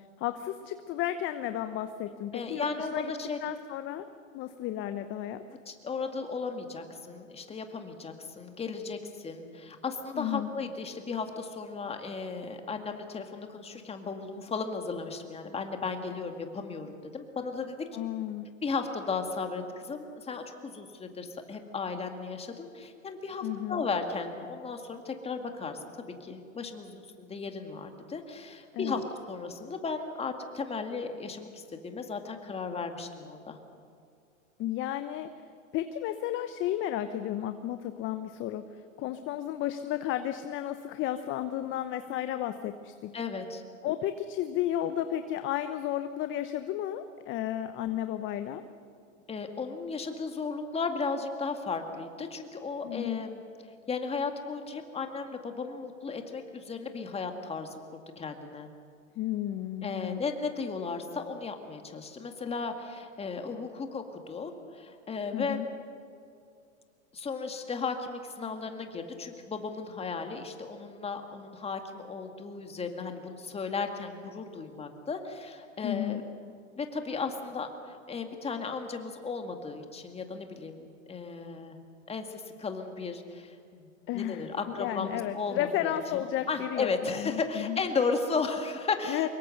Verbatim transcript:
Haksız çıktı derken neden bahsettin? Ee, Peki yani yurt orada şey sonra nasıl ilerledi hayat? hiç orada olamayacaksın, işte yapamayacaksın, geleceksin. Hı Aslında hı. haklıydı. İşte bir hafta sonra eee, annemle telefonda konuşurken bavulumu falan hazırlamıştım yani. "Anne ben geliyorum, yapamıyorum." dedim. Bana da dedi ki, Hımm. "Bir hafta daha sabret kızım. Sen çok uzun süredir sa hep ailenle yaşadın. Yani bir Hı hafta hı. daha ver kendine. Ondan sonra tekrar bakarsın. Tabii ki başımızın üstünde yerin var." dedi. Bir hafta Evet. sonrasında ben artık temelli yaşamak istediğime zaten karar vermiştim orada. Yani, peki mesela şeyi merak ediyorum, aklıma takılan bir soru. Konuşmamızın başında kardeşinle nasıl kıyaslandığından vesaire bahsetmiştik. Evet. O peki çizdiği yolda peki aynı zorlukları yaşadı mı, eee, anne babayla? Eee, onun yaşadığı zorluklar birazcık daha farklıydı. Çünkü o, Hı hı. emm, yani hayatı boyunca hep annemle babamı mutlu etmek üzerine bir hayat tarzı kurdu kendine. Hımm, Eee, evet. ne ne diyorlarsa onu yapmaya çalıştı. Mesela, eee, o hukuk okudu, eee, Hı ve hı. sonra, işte, hâkimlik sınavlarına girdi. Çünkü babamın hayali, işte, onunla onun hâkim olduğu üzerine, hani, bunu söylerken gurur duymaktı. Hı hı. Eee, ve tabii aslında, eee, bir tane amcamız olmadığı için ya da ne bileyim, eee, ensesi kalın bir, ne denir, Yani, akrabamız evet, olmadığı referans için olacak Hah, biri yok evet, yani. Hı hı. en doğrusu o.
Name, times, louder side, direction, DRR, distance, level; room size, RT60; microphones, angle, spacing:
voice 1, 0.2-3.1 3.4-4.1 4.3-5.4 10.1-10.5 17.9-18.5 23.4-23.8 28.7-29.0 34.6-35.3 35.7-43.1 43.8-48.6 52.8-53.2 59.2-60.2 65.3-65.7 75.8-76.2 84.1-87.8 89.1-89.3, left 12 dB, 30° left, 10 dB, 0.9 m, -33 dB
voice 2, 2.3-3.4 5.7-17.8 18.6-29.0 29.3-33.6 39.0-39.1 43.1-43.6 49.3-53.4 53.9-58.7 59.8-65.6 67.1-76.2 76.8-81.8 82.1-83.9 84.1-89.3, left 4 dB, 15° left, 5 dB, 2.2 m, -35 dB
24.5 x 22.0 x 6.6 m, 2.5 s
hypercardioid pair, 120°, 40 cm